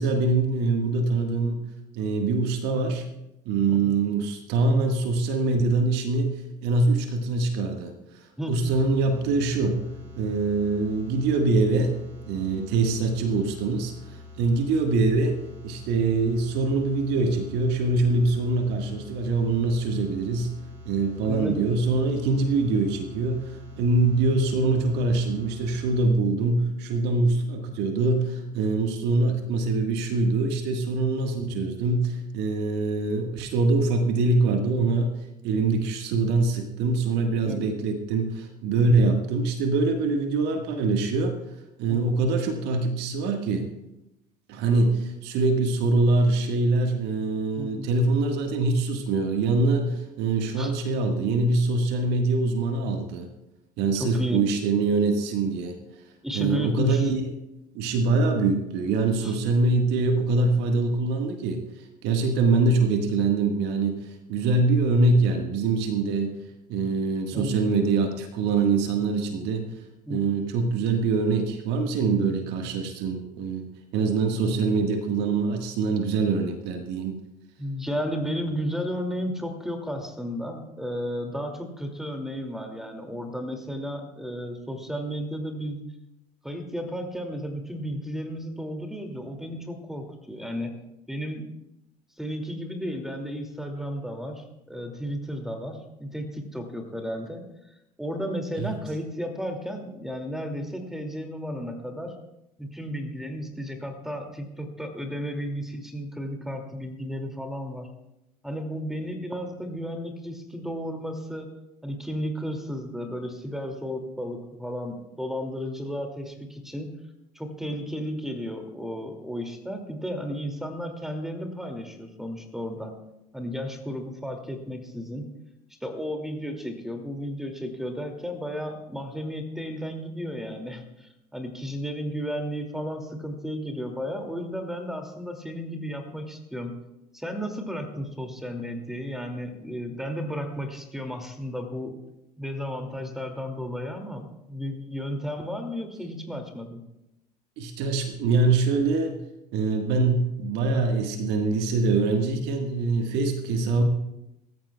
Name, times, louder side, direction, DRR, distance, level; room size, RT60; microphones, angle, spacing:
voice 1, 0.0-1.6 1.9-3.0 3.4-7.9 8.5-9.8 10.2-11.9 12.3-20.5 20.8-23.4 23.7-35.1 35.4-41.4 41.8-43.7 44.5-53.3 53.8-55.8 56.3-57.2 57.7-61.6 62.0-64.0 64.3-66.3 66.7-69.7 70.1-73.7 73.9-77.1 98.6-98.8 147.6-149.2 149.5-153.8, right 3 dB, 55° right, 4 dB, 1.7 m, -24 dB
voice 2, 8.4-8.7 21.3-21.6 37.4-37.7 41.9-42.0 47.6-47.9 50.6-50.7 53.9-54.5 56.2-57.1 59.2-59.3 67.3-67.6 70.1-70.4 77.6-85.9 86.4-90.7 91.1-91.6 92.2-97.4 98.0-102.2 102.6-107.9 108.4-111.5 111.8-116.9 117.3-123.0 123.3-125.3 125.8-136.7 137.1-141.9 142.4-146.8, equal, ahead, 4 dB, 2.5 m, -33 dB
sound 1, 8.6-26.1, left 2 dB, 80° right, 3.5 m, -46 dB
25.0 x 14.0 x 2.4 m, 0.89 s
figure-of-eight pair, 65°, 21 cm